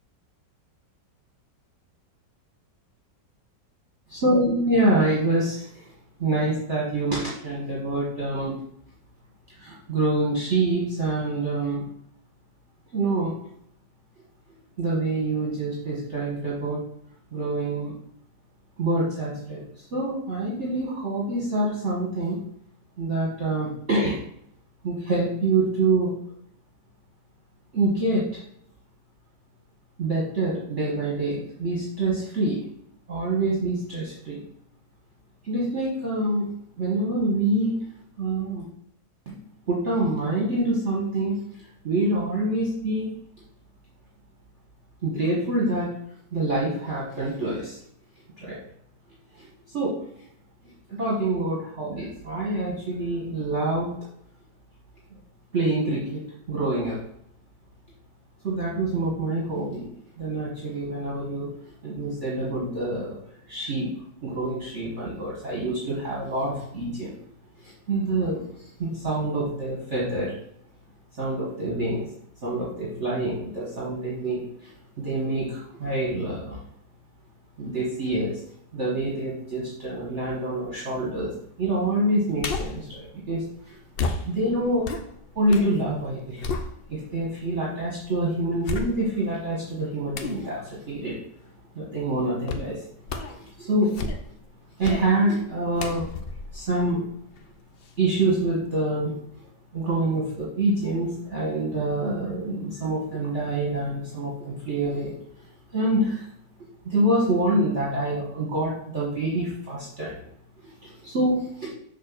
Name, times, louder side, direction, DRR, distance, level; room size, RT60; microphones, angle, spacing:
voice 1, 4.2-5.9 6.2-8.6 9.5-11.8 12.9-13.4 14.8-16.8 17.3-17.9 18.8-22.4 23.0-24.2 24.8-26.1 27.7-28.4 30.0-32.6 33.1-34.4 35.4-36.5 36.8-37.8 38.2-38.7 39.3-41.4 41.8-43.2 45.0-45.9 46.3-47.8 48.4-48.6 49.3-49.5 49.7-50.0 50.9-53.9 55.5-56.2 56.5-57.0 58.4-59.9 60.2-61.5 61.8-63.2 63.5-63.9 64.2-67.1 67.6-70.4 71.2-72.1 72.4-74.7 75.0-76.6 77.6-78.4 78.7-83.8 84.2-84.9 85.3-86.5 86.9-91.2 91.7-92.8 93.2-94.0 94.8-96.1 96.5-97.0 98.0-99.2 99.7-105.1 105.7-106.3 106.8-110.2 110.6-111.7, right 2 dB, 40° right, -5 dB, 1.7 m, -26 dB
sound 1, 82.4-82.9 83.9-85.7 86.1-87.2 87.7-87.8 88.6-89.3 90.1-90.4 92.5-92.7 93.1-93.4 93.8-94.4 94.8-95.1 95.8-97.4 97.8-97.9, left 3 dB, 90° left, 0.5 m, -32 dB
6.4 x 3.7 x 6.2 m, 0.70 s
omnidirectional pair, 1.9 m